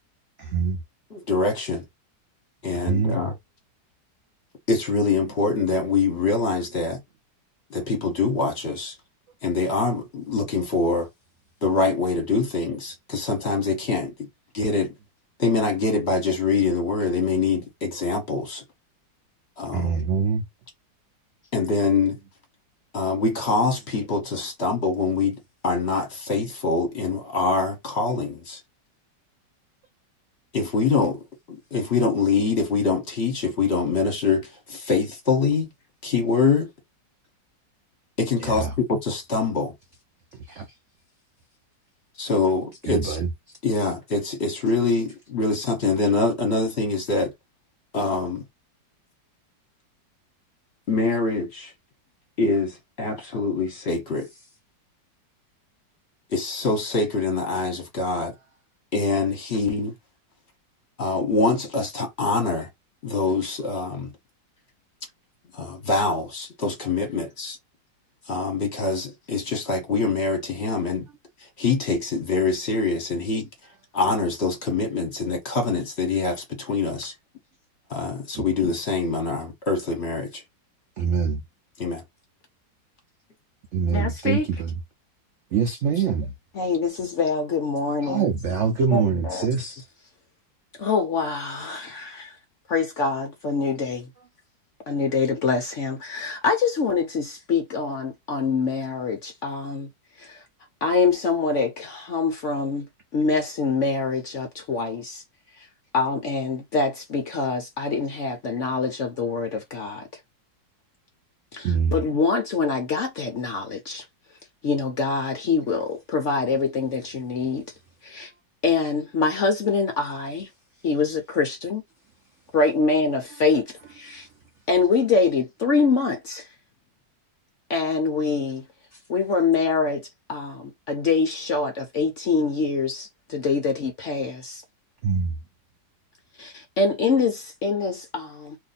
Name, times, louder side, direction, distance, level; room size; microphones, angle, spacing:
voice 1, 0.4-0.8 2.9-3.2 19.7-20.4 38.4-38.7 40.3-40.7 42.9-43.3 78.3-78.4 81.0-81.4 83.7-84.7 85.5-86.3 88.0-89.8 111.6-112.0 135.0-135.4, right 6 dB, 70° right, 0.6 m, -24 dB
voice 2, 1.1-1.8 2.6-3.3 4.7-7.0 7.7-9.0 9.4-11.1 11.6-14.1 14.5-14.9 15.4-18.6 19.6-20.0 21.5-22.2 22.9-25.4 25.6-28.6 30.5-35.7 36.0-36.7 38.2-39.7 42.2-43.2 43.6-47.3 47.9-48.4 50.9-51.7 52.4-54.3 56.3-58.3 58.9-59.9 61.0-62.7 63.0-64.1 65.5-67.6 68.3-71.0 71.6-73.5 73.9-77.1 77.9-80.4 81.8-82.0, left 4 dB, 45° left, 1.0 m, -24 dB
voice 3, 83.9-84.5 86.5-88.3 88.9-89.5 90.8-92.4 92.7-94.1 94.9-99.9 100.2-100.4 100.8-102.9 103.1-105.2 105.6-105.7 105.9-110.0 111.5-114.0 114.6-117.6 118.0-118.3 118.6-120.5 120.8-121.8 122.5-124.3 124.7-126.5 127.7-128.6 129.1-134.6 136.4-138.6, left 4 dB, 65° left, 0.7 m, -25 dB
2.7 x 2.6 x 3.9 m
omnidirectional pair, 2.0 m